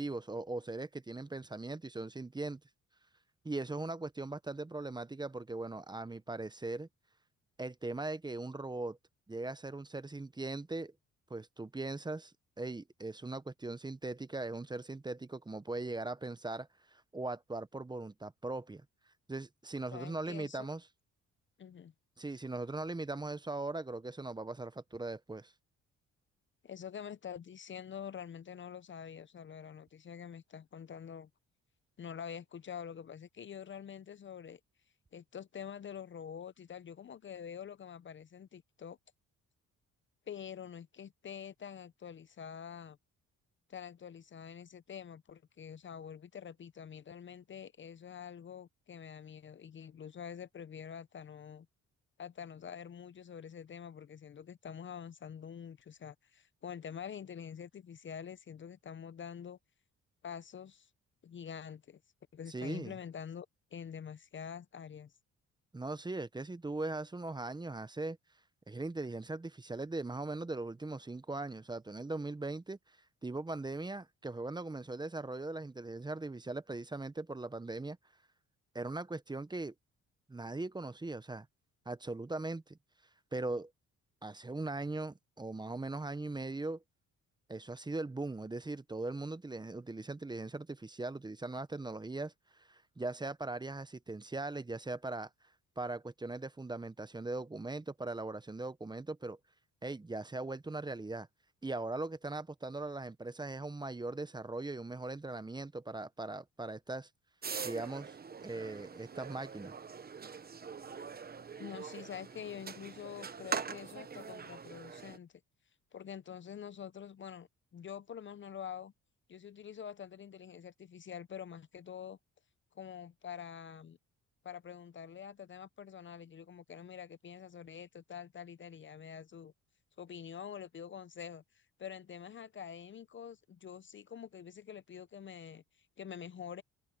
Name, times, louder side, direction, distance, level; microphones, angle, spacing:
voice 1, 0.0-2.6 3.4-6.9 7.6-9.0 9.3-10.9 11.3-12.3 12.6-18.8 19.3-20.8 22.2-25.5 62.5-62.9 65.7-68.2 68.7-72.8 73.2-78.0 78.7-79.7 80.3-81.5 81.9-82.8 83.3-83.7 84.2-86.8 87.5-95.3 95.8-99.4 99.8-101.3 101.6-107.1 107.6-108.2 108.4-109.8, right 2 dB, 15° right, 0.8 m, -40 dB
voice 2, 19.9-20.7 21.6-21.9 26.6-31.3 32.0-34.6 35.1-39.0 40.3-43.0 43.7-51.7 52.2-59.6 60.2-60.9 61.2-62.0 62.3-63.5 63.7-65.1 111.6-115.3 115.9-118.9 119.3-122.2 122.8-124.0 124.4-129.5 130.0-135.6 136.0-136.6, left 8 dB, 40° left, 0.7 m, -46 dB
sound 1, 107.4-115.2, right 6 dB, 30° right, 1.1 m, -43 dB
cardioid pair, 90°, 30 cm